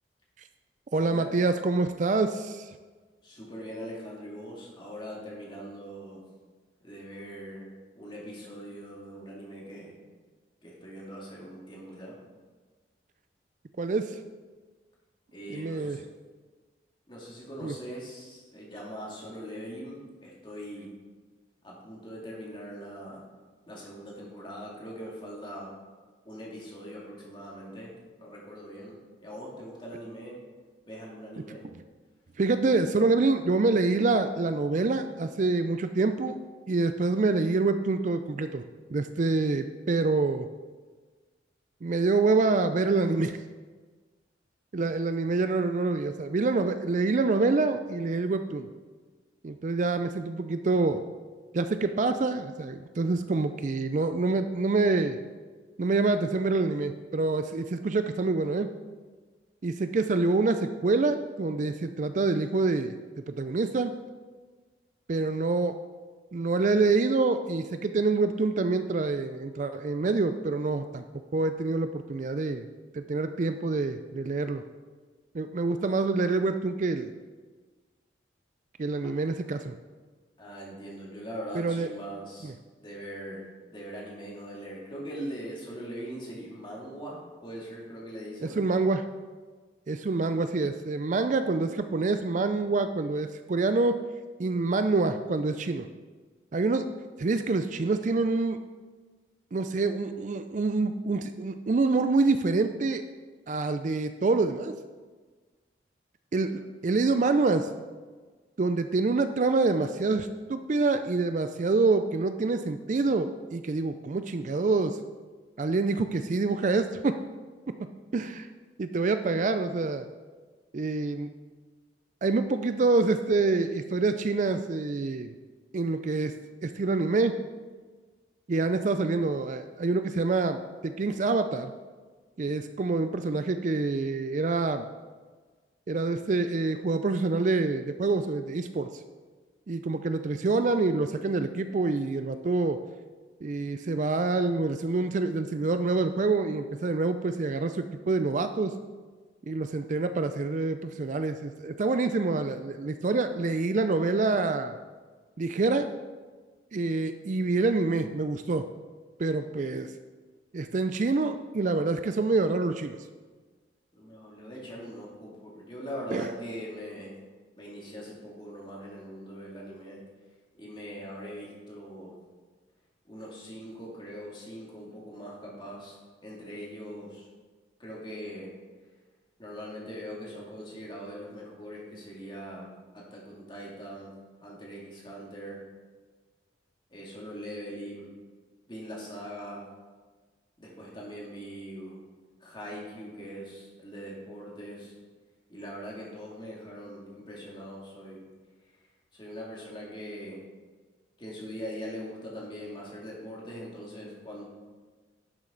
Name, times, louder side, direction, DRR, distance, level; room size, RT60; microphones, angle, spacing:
voice 1, 0.9-2.7 13.8-14.2 15.5-16.0 17.6-17.7 31.5-31.6 32.4-36.3 36.7-38.6 38.9-40.5 41.8-43.4 44.7-48.7 49.4-51.0 51.5-55.2 55.8-58.7 59.6-62.9 63.3-63.9 65.1-65.8 66.3-71.0 71.3-72.6 72.9-74.6 75.3-77.1 78.8-79.8 81.5-81.9 82.4-82.5 88.6-89.1 89.9-94.0 94.4-95.9 96.5-96.9 97.2-98.6 99.5-103.0 103.5-104.7 106.3-107.7 108.6-115.0 115.6-117.1 118.1-118.5 118.8-120.1 120.7-121.3 122.2-125.3 125.7-126.3 126.6-127.4 128.5-131.7 132.4-134.9 135.9-138.9 139.7-142.8 143.4-148.7 149.5-154.8 155.4-155.9 156.7-158.6 159.2-159.9 160.5-163.0 166.1-166.3, right 3 dB, 40° right, 9 dB, 0.4 m, -26 dB
voice 2, 3.2-6.2 6.8-7.7 7.9-9.9 10.6-12.2 15.3-16.0 17.1-20.9 21.6-23.2 23.7-25.7 26.2-27.9 28.2-30.4 30.9-31.7 80.4-82.5 82.8-88.6 163.9-167.1 167.6-170.0 170.5-172.2 173.1-177.3 177.8-178.5 179.4-184.1 184.4-185.6 186.9-188.1 188.7-189.6 190.6-192.0 192.4-194.9 195.5-198.2 199.1-200.4 201.2-204.4, equal, 25° left, -4 dB, 2.5 m, -41 dB
11.0 x 7.4 x 3.9 m, 1.4 s
head